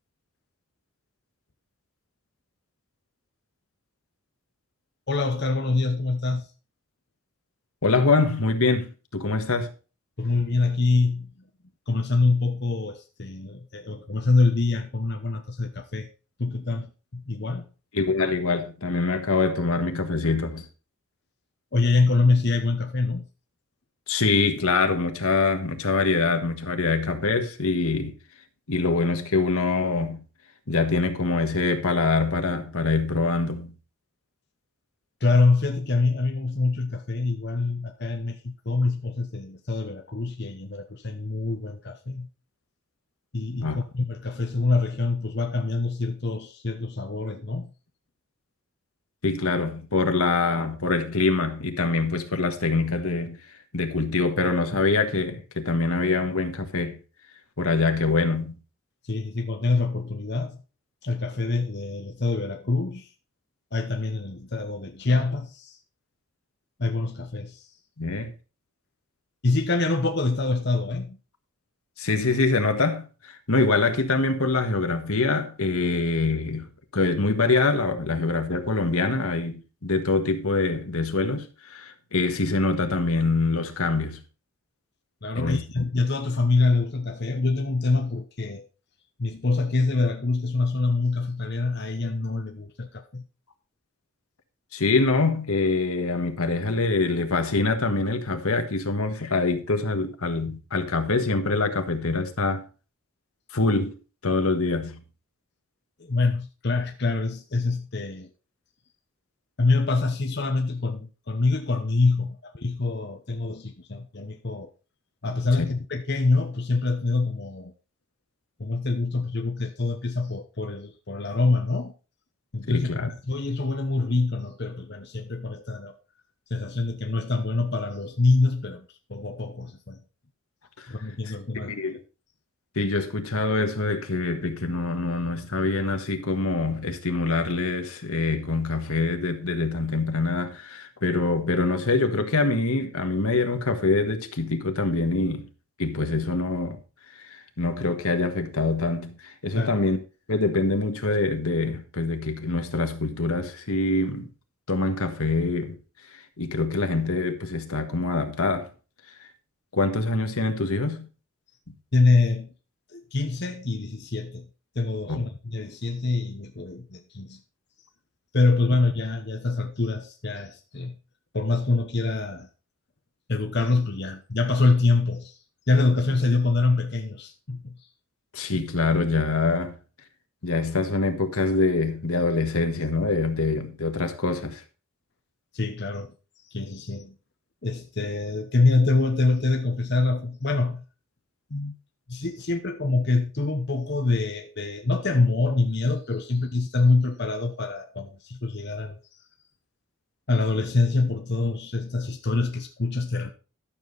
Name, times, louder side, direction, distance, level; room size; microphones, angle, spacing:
voice 1, 5.1-6.5 10.2-11.3 11.9-16.1 16.4-17.6 21.7-23.3 35.2-42.3 43.3-47.7 59.0-60.6 61.0-63.1 63.7-65.8 66.8-67.7 69.4-71.2 85.2-88.7 89.2-93.2 106.0-108.3 109.6-114.7 115.2-117.7 118.6-121.9 122.5-125.9 126.5-130.0 130.9-131.8 149.6-149.7 161.9-162.5 162.9-164.5 164.7-167.4 168.3-171.0 171.3-172.5 173.3-175.4 175.7-177.9 185.5-186.1 186.5-187.2 187.6-190.8 191.5-191.8 192.1-199.0 200.3-203.3, left 3 dB, 50° left, 0.9 m, -25 dB
voice 2, 7.8-9.7 17.9-20.7 24.1-28.1 28.7-30.2 30.7-33.7 43.6-43.8 49.2-53.4 53.7-57.0 57.6-58.6 68.0-68.3 72.0-84.2 85.3-85.8 94.7-102.6 103.5-104.0 104.2-105.0 115.6-115.7 122.7-123.1 130.8-130.9 131.7-132.0 132.7-145.5 145.8-146.8 147.1-150.0 150.3-154.3 154.7-155.8 156.4-158.7 159.7-161.1 161.7-161.8 165.1-165.2 178.3-179.8 180.4-184.6, left 3 dB, 80° left, 1.5 m, -24 dB
12.0 x 7.3 x 4.0 m
head